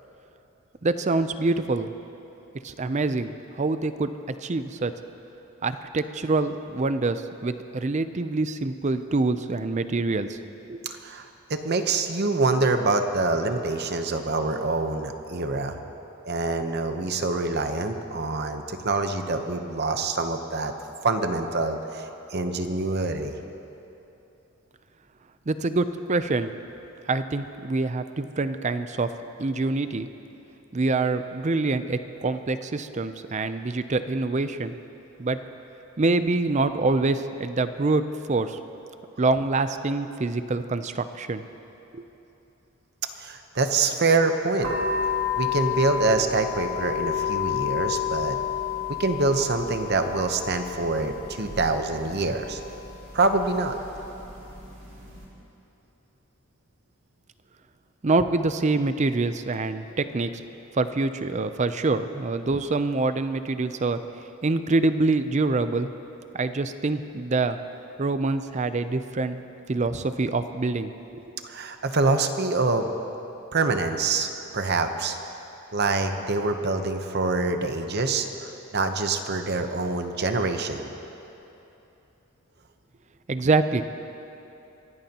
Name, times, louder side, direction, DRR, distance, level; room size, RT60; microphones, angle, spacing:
voice 1, 0.8-1.9 2.6-4.1 4.4-4.9 5.6-10.4 10.7-10.8 25.5-26.5 27.1-29.1 29.4-30.1 30.7-34.7 35.2-35.4 36.0-38.0 38.3-38.6 39.2-41.4 41.9-42.0 58.0-60.4 60.7-64.0 64.4-65.9 66.3-67.6 68.0-69.4 69.7-71.2 83.3-83.8, right 3 dB, 30° right, 11 dB, 0.5 m, -25 dB
voice 2, 10.8-15.8 16.2-20.7 21.0-23.4 43.2-44.7 45.4-48.4 48.9-52.6 53.1-53.7 71.4-72.9 73.5-75.2 75.7-80.9, right 3 dB, 50° right, 7 dB, 0.8 m, -25 dB
sound 1, 44.6-55.2, left 7 dB, 65° right, 3.3 m, -31 dB
24.0 x 16.0 x 2.9 m, 3.0 s
head